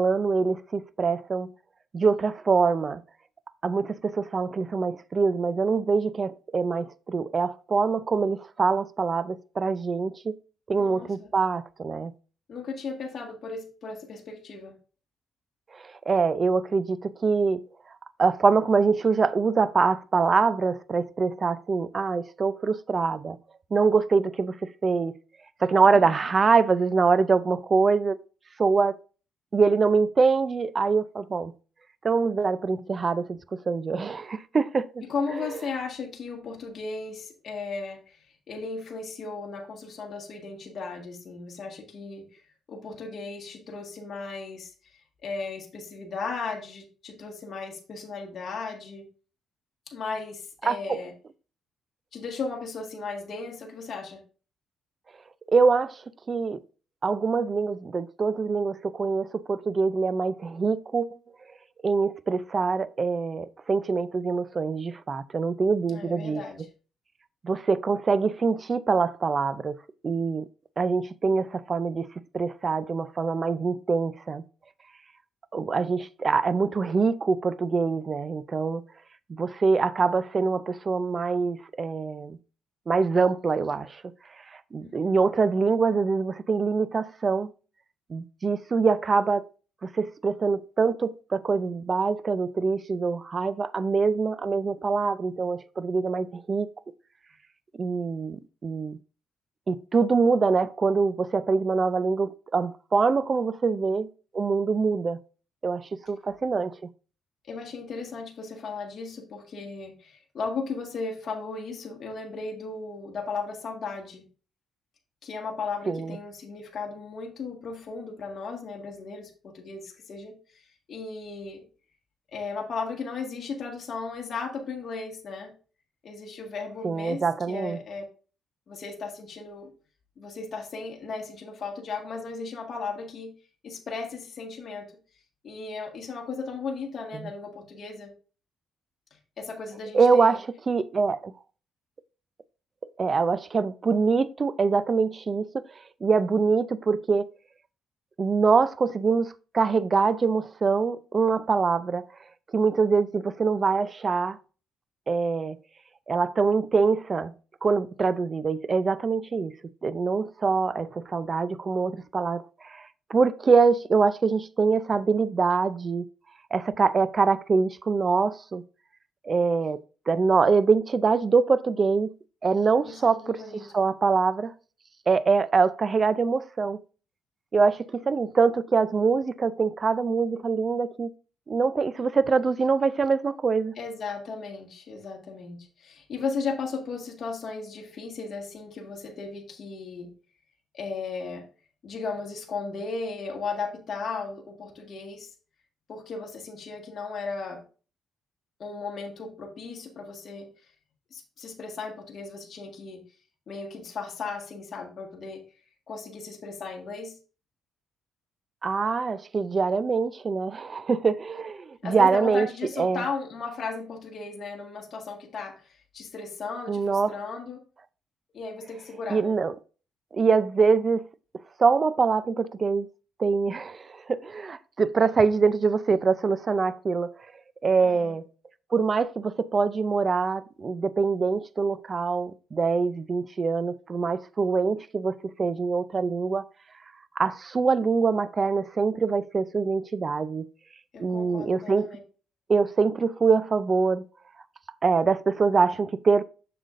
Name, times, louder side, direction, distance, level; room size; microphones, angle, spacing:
voice 1, 0.0-1.5 1.9-3.0 3.6-10.3 10.7-12.1 15.7-17.6 18.2-23.4 23.7-24.6 24.8-25.1 25.6-28.2 28.6-29.0 29.5-31.5 32.0-35.0 50.6-51.0 55.5-56.6 57.0-61.1 61.8-66.4 67.4-69.7 70.0-70.5 70.8-72.1 72.3-74.4 75.5-78.8 79.3-82.4 82.9-84.0 84.7-87.5 88.1-89.4 89.8-96.7 97.8-99.0 99.7-104.1 104.3-105.2 105.6-106.7 115.9-116.2 126.8-127.8 137.1-137.3 139.9-140.4 140.7-141.3 143.0-145.7 146.0-147.3 148.2-152.1 152.5-154.4 155.1-155.6 156.1-157.3 157.6-159.5 159.8-166.1 166.5-168.6 169.2-169.8 170.1-172.1 172.4-174.5 175.1-176.8 177.5-181.1 181.5-183.7 208.6-212.5 212.8-213.0 216.7-217.2 219.1-219.5 220.1-221.1 221.6-222.9 223.2-227.1 227.6-228.2 228.7-236.4 237.2-240.5 241.0-241.9 242.5-244.0 244.8-246.2, right 4 dB, 40° right, 0.5 m, -24 dB
voice 2, 10.8-11.3 12.5-14.7 25.9-26.2 35.1-42.4 42.7-44.9 45.2-49.0 49.9-51.1 52.1-54.2 65.9-66.7 84.8-85.2 107.5-114.2 115.2-121.6 122.3-125.5 126.0-128.0 128.7-129.7 130.2-133.3 133.6-134.9 135.4-138.1 139.4-140.4 172.8-173.9 183.8-190.1 190.7-191.5 191.8-195.3 195.9-197.6 198.6-200.5 201.1-203.0 203.5-205.4 205.9-207.2 211.8-217.6 218.3-219.4 227.8-228.1 240.9-242.0, left 4 dB, 50° left, 1.7 m, -36 dB
7.4 x 6.8 x 2.5 m
cardioid pair, 90°, 0 cm